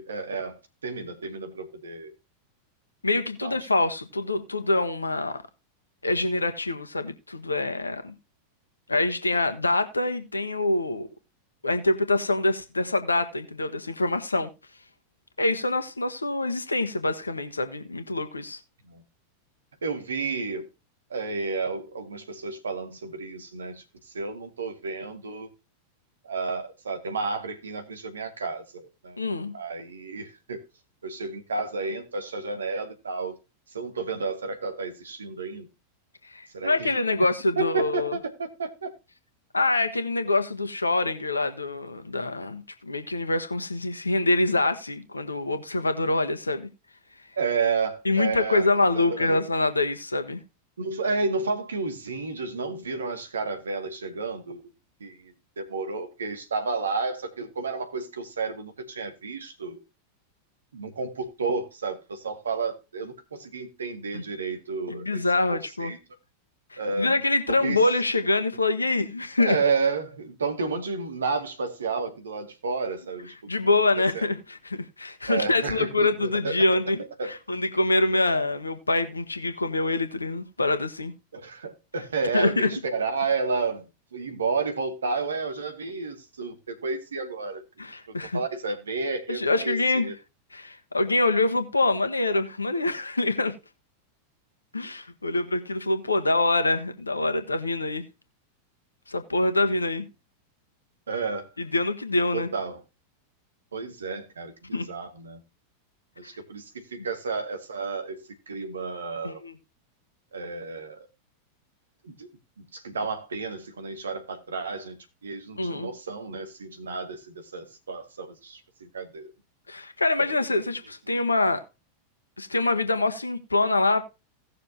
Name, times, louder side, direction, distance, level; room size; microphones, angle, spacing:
voice 1, 0.0-2.1 3.4-3.7 18.9-19.0 19.8-20.7 21.1-25.5 26.2-29.2 29.5-30.6 31.0-33.4 33.7-35.7 36.5-36.9 37.6-39.0 47.4-49.4 50.8-54.6 55.0-59.8 60.7-66.0 66.8-67.1 67.5-67.9 69.4-73.3 74.1-74.2 75.3-76.7 77.2-77.4 81.3-83.8 84.1-87.6 88.3-89.8 90.0-90.1 95.3-95.4 101.1-101.5 102.3-102.8 103.7-105.4 106.2-109.4 110.3-111.1 112.0-112.3 112.6-119.3 120.2-120.3, right 4 dB, 70° right, 2.0 m, -31 dB
voice 2, 3.0-5.4 6.0-8.1 8.9-11.1 11.6-14.5 15.4-18.6 29.2-29.5 36.3-38.2 39.5-46.7 48.0-50.4 64.1-64.2 64.9-65.9 66.7-69.6 73.5-81.1 82.3-82.7 87.8-88.4 89.3-90.1 90.5-93.6 94.7-98.0 99.1-100.1 101.6-102.5 104.7-104.9 109.2-109.5 115.6-115.9 119.7-121.6 122.4-124.0, left 2 dB, 80° left, 1.2 m, -25 dB
17.5 x 6.7 x 2.8 m
figure-of-eight pair, 90°, 0 cm